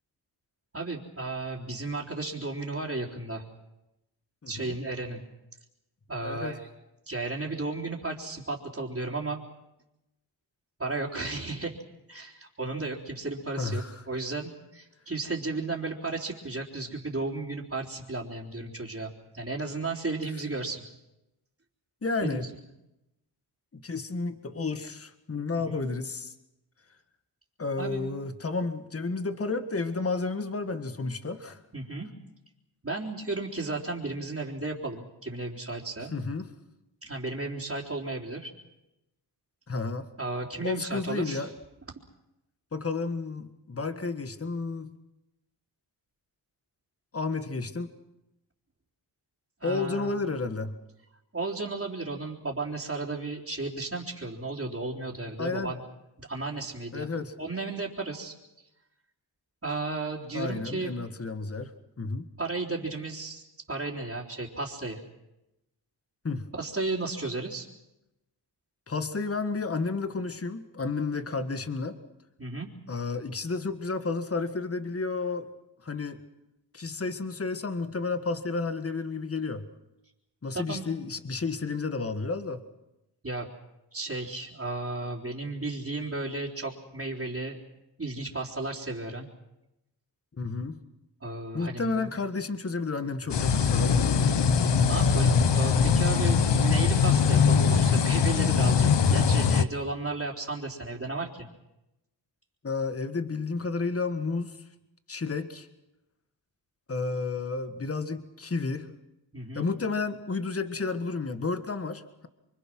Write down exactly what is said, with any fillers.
Abi aa, bizim arkadaşın doğum günü var ya yakında. Hı hı. Şeyin Eren'in. Evet, Aa, evet. ya Eren'e bir doğum günü partisi patlatalım diyorum ama para yok. Onun da yok. Kimsenin parası yok. O yüzden kimsenin cebinden böyle para çıkmayacak. Düzgün bir doğum günü partisi planlayalım diyorum çocuğa. Yani en azından sevdiğimizi görsün. Ne Yani diyorsun? kesinlikle olur. Ne Hı hı. yapabiliriz? Abi Ee, tamam, cebimizde para yok da evde malzememiz var bence sonuçta. hı hı. Ben diyorum ki zaten birimizin evinde yapalım. Kimin evi müsaitse. Hı hı. Ha, benim evim müsait olmayabilir. Ha. Aa, kimin evi O müsait sıkıntı değil olur? ya. Bakalım, Berkay'ı geçtim. Ahmet'i geçtim. Oğulcan Aa, olabilir herhalde. Olcan olabilir. Onun babaannesi arada bir şehir dışına mı çıkıyordu? Ne oluyordu? Olmuyordu evde. Aynen. Baban anneannesi Evet, miydi? evet. Onun evinde yaparız. Aa, diyorum Aynen. ki Emre atacağımız yer. Hı hı. parayı da birimiz parayı ne ya? Şey pastayı. Hı. Pastayı nasıl çözeriz? Pastayı ben bir annemle konuşayım. Annemle kardeşimle. Hı hı. Ee, ikisi de çok güzel fazla tarifleri de biliyor. Hani kişi sayısını söylesem muhtemelen pastayı ben halledebilirim gibi geliyor. Nasıl bir, Tamam. iste- bir şey istediğimize de bağlı biraz da. Ya şey aa, benim bildiğim böyle çok meyveli ilginç pastalar seviyorum. Hı hı. Aa, Muhtemelen hani kardeşim çözebilir, annem çok yapmasa da. ha, böyle, aa, peki abi neyli pasta yapabiliriz? Meyveleri de alacak. Gerçi evde olanlarla yapsan desen evde ne var ki? Ee, evde bildiğim kadarıyla muz, çilek, ee, birazcık kivi. Hı Ya hı. muhtemelen uyduracak bir şeyler bulurum ya. Böğürtlen var.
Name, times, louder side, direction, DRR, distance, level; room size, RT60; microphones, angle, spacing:
voice 1, 0.7-3.4 4.5-5.2 6.1-6.7 7.1-9.4 10.8-11.8 12.1-20.8 22.2-22.5 25.6-25.8 27.8-28.1 31.7-32.1 32.8-36.1 37.0-38.5 40.2-41.5 49.6-50.1 51.3-55.8 56.2-57.1 57.4-58.3 59.6-61.0 62.4-65.0 66.3-67.7 72.4-72.7 80.5-80.8 83.2-83.5 83.9-87.6 88.0-89.3 91.2-92.1 94.8-101.5 109.3-109.6, right 3 dB, 30° right, -6 dB, 3.8 m, -34 dB
voice 2, 4.4-4.8 6.2-6.6 13.6-14.0 22.0-22.5 23.8-26.3 27.6-31.6 36.1-36.5 39.7-40.1 40.6-41.5 42.7-44.9 47.1-47.9 49.6-50.8 55.4-55.7 56.9-57.3 60.3-61.7 62.0-62.3 66.2-66.5 68.9-72.0 72.9-75.5 75.8-76.2 76.7-79.7 80.4-82.6 90.4-90.8 91.5-94.0 102.6-104.6 105.1-105.7 106.9-108.9 109.5-112.3, left 3 dB, 30° left, 9 dB, 1.7 m, -31 dB
sound 1, 93.3-99.6, left 6 dB, 65° left, 1.2 m, -22 dB
27.0 x 24.0 x 6.2 m, 0.93 s
cardioid pair, 65°, 44 cm